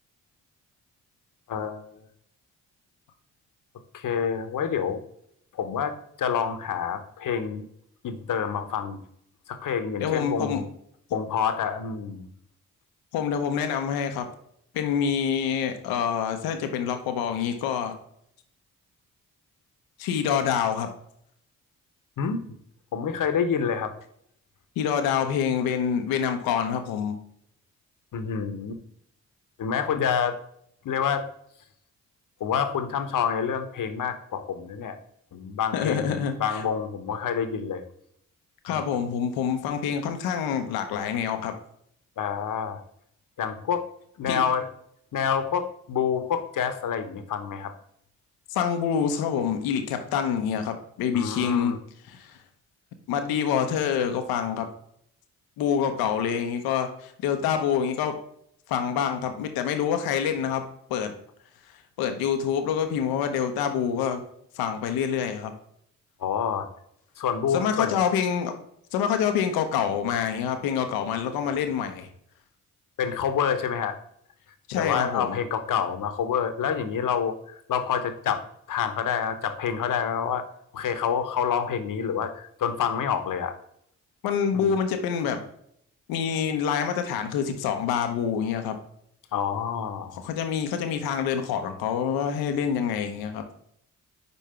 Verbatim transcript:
เอ่อโอเคไว้เดี๋ยวผมว่าจะลองหาเพลงอินเตอร์มาฟังสักเพลงอย่างเดี๋ยวเช่นวงผมผมวงพอสอ่ะอืมผมเดี๋ยวผมแนะนำให้ครับเป็นมีเอ่อถ้าจะเป็นล็อกเบาๆอย่างนี้ก็ทีดอดาวครับหืมผมไม่เคยได้ยินเลยครับทีดอดาวเพลงเป็นเวนามกรครับผมอือหือถึงแม้คุณจะเรียกว่าผมว่าคุณช่ำชองในเรื่องเพลงมากกว่าผมนะเนี่ยผมบางเพลงบางวงผมไม่เคยได้ยินเลยครับผมผมผมฟังเพลงค่อนข้างหลากหลายแนวครับอ่าอย่างพวกแนพี่วแนวพวกบลูพวกแจ๊สอะไรอย่างนี้ฟังไหมครับฟังบลูส์ครับผมอีริคแคปตันอย่างเงี้ยครับเบอืบี้คิงมมัดดี้วอเตอร์ก็ฟังครับบูเก่าๆเลยอย่างงี้ก็เดลต้าบูอย่างงี้ก็ฟังบ้างครับไม่แต่ไม่รู้ว่าใครเล่นนะครับเปิดเปิด YouTube แล้วก็พิมพ์คำว่าเดลต้าบูก็ฟังไปเรื่อยๆครับอ๋อส่วนบูส่วนมากส่วน เขาจะเอาเพลงส่วนมากเขาจะเอาเพลงเก่าๆมาอย่างเงี้ยครับเพลงเก่าๆมาแล้วก็มาเล่นใหม่เป็น cover ใช่ไหมฮะแบใช่บว่าครับผมเอาเพลงเก่าๆมา cover แล้วอย่างนี้เราเราพอจะจับทางเขาได้นะจับเพลงเขาได้แล้วว่าโอเคเขาเขาร้องเพลงนี้หรือว่าจนฟังไม่ออกเลยอ่ะมันบูมันจะเป็นแบบมีลายมาตรฐานคือสิบสองบาบูอย่างเงี้ยครับอ๋อเขาเขาจะมีเขาจะมีทางเดินขอร์ดของเขาว่าให้เล่นยังไงอย่างเงี้ยครับ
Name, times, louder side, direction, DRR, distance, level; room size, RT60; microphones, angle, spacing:
voice 1, 1.5-2.0 3.9-5.0 5.5-7.6 8.0-9.0 9.5-10.7 11.1-12.3 22.2-22.4 22.9-23.9 28.1-28.8 29.6-30.4 30.8-31.3 32.4-35.0 35.3-37.8 38.7-38.9 42.2-42.8 43.4-43.9 44.2-44.7 45.1-47.7 51.1-51.8 66.2-66.7 67.2-68.0 73.0-74.0 74.8-78.4 78.7-80.4 80.7-83.5 84.5-84.7 89.3-90.2, left 7 dB, 60° left, 9 dB, 1.0 m, -27 dB
voice 2, 10.0-10.6 13.1-14.3 14.7-17.9 20.0-20.9 24.8-27.2 35.7-36.6 38.6-41.6 44.3-44.4 48.5-51.8 52.0-52.4 53.1-54.7 55.6-58.1 58.7-61.1 62.0-64.2 64.5-65.5 67.5-68.5 68.9-72.1 74.7-75.4 84.2-85.4 86.1-88.8 90.2-93.5, left 7 dB, 85° left, 6 dB, 0.8 m, -26 dB
5.4 x 4.5 x 4.3 m, 0.69 s
supercardioid pair, 50°, 35 cm